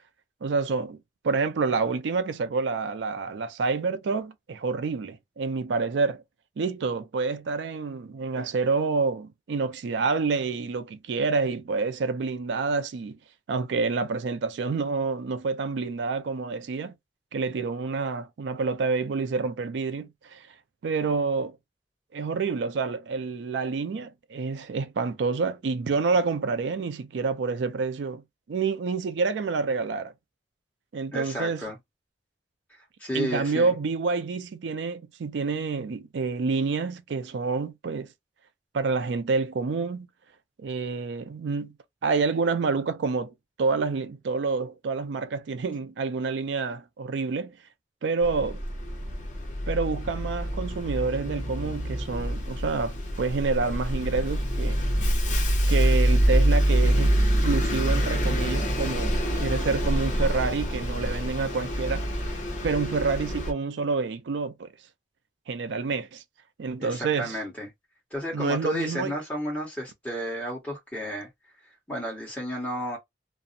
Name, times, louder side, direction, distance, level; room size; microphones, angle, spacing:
voice 1, 0.4-6.2 6.6-13.2 13.5-16.9 17.3-20.5 20.8-21.6 22.1-30.1 30.9-31.7 33.1-38.1 38.7-40.1 40.6-41.8 42.0-47.6 48.0-48.6 49.7-54.9 55.7-57.1 57.4-62.1 62.6-64.7 65.5-66.2 66.6-67.4 68.3-69.1, right 4 dB, 90° right, 0.4 m, -28 dB
voice 2, 31.1-31.8 33.0-33.7 66.8-67.7 68.1-71.3 71.9-73.0, equal, 10° left, 1.3 m, -32 dB
Bus, 48.2-63.5, equal, 45° left, 0.7 m, -26 dB
2.5 x 2.0 x 2.5 m
head